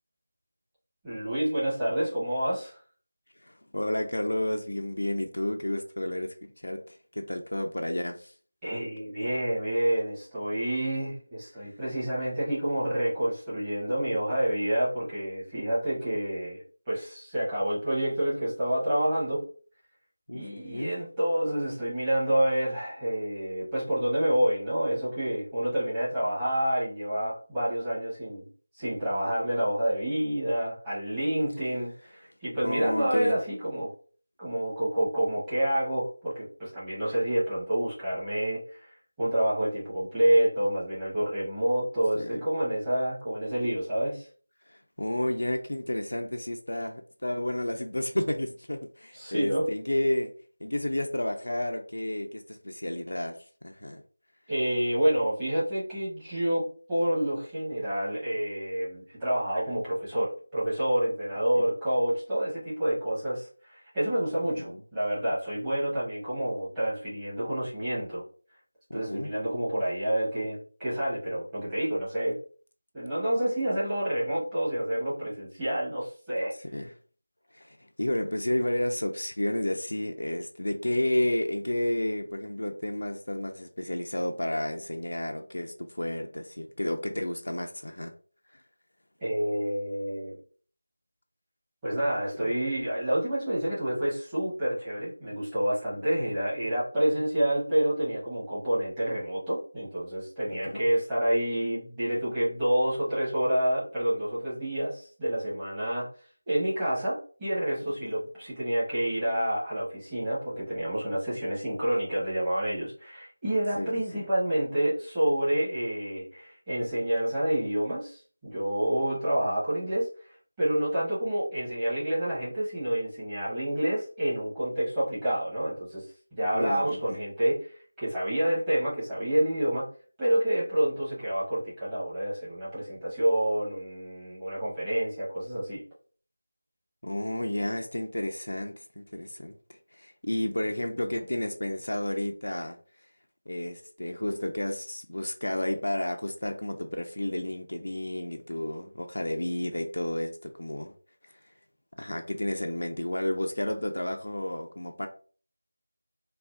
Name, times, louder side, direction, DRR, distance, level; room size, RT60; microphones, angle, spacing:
voice 1, 1.0-2.8 8.6-19.4 20.3-28.4 28.8-33.9 34.4-44.2 49.1-49.7 54.5-68.2 68.9-72.4 72.9-76.5 89.2-90.4 91.8-106.1 106.5-120.1 120.6-126.0 126.3-127.7 128.0-129.9 130.2-135.8, right 1 dB, 10° right, -11 dB, 1.2 m, -28 dB
voice 2, 3.4-6.3 6.6-8.3 20.3-20.9 32.6-33.4 42.2-42.4 44.7-50.3 50.6-54.0 61.5-61.7 64.6-64.8 68.9-69.3 76.7-76.9 77.5-88.1 92.4-92.5 96.2-96.4 100.5-100.8 108.0-108.1 113.8-114.3 126.5-127.2 137.0-139.6 139.9-142.8 143.5-150.9 152.0-155.1, left 1 dB, 70° left, 4 dB, 0.5 m, -31 dB
3.9 x 2.0 x 2.4 m, 0.41 s
figure-of-eight pair, 170°, 0 cm